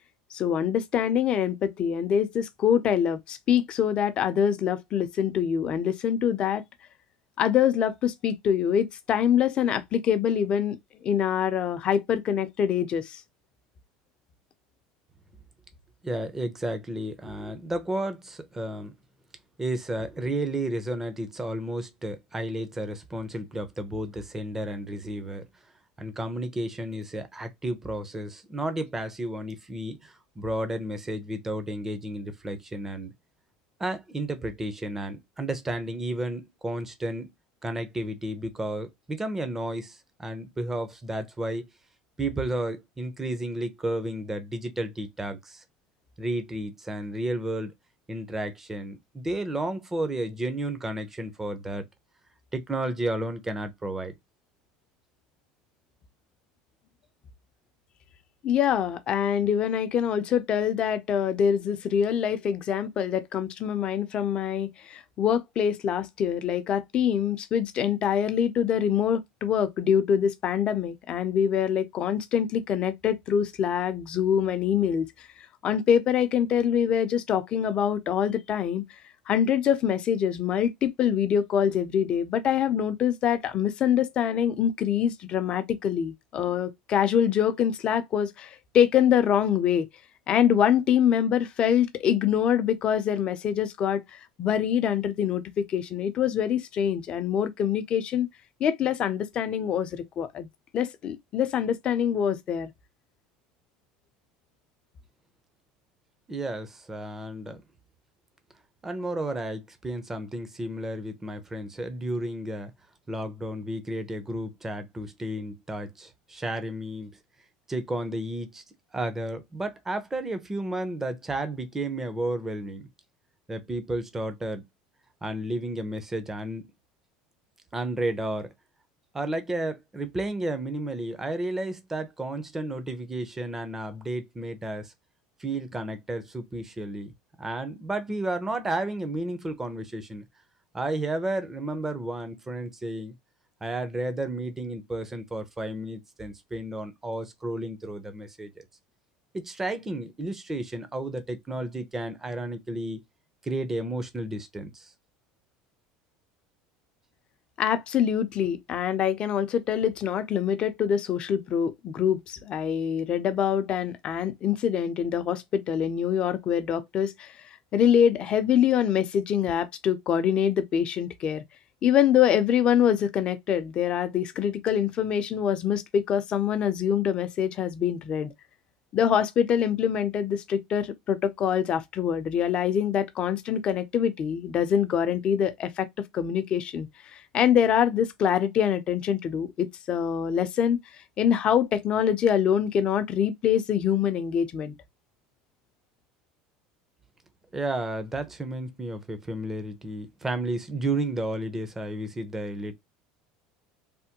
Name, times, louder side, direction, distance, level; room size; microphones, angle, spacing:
voice 1, 0.3-6.6 7.4-10.8 11.0-13.2 58.4-75.3 75.6-78.8 79.3-89.9 90.3-98.3 98.6-100.5 100.7-102.7 157.6-167.3 167.7-171.4 171.8-178.3 178.9-185.9 186.1-190.8 191.2-194.7, left 9 dB, 40° left, 0.6 m, -25 dB
voice 2, 16.0-18.9 19.6-25.5 26.0-33.1 33.8-37.3 37.6-41.7 42.2-45.6 46.2-47.7 48.1-51.8 52.5-54.1 106.3-107.6 108.8-112.7 113.1-117.1 117.7-118.6 118.9-122.9 123.5-124.6 125.2-126.7 127.7-128.5 129.1-134.9 135.4-137.1 137.4-140.2 140.7-143.1 143.6-148.6 149.3-153.0 153.4-154.9 197.5-202.7, right 1 dB, 15° right, 0.6 m, -32 dB
3.4 x 2.2 x 2.9 m
supercardioid pair, 120°, 3 cm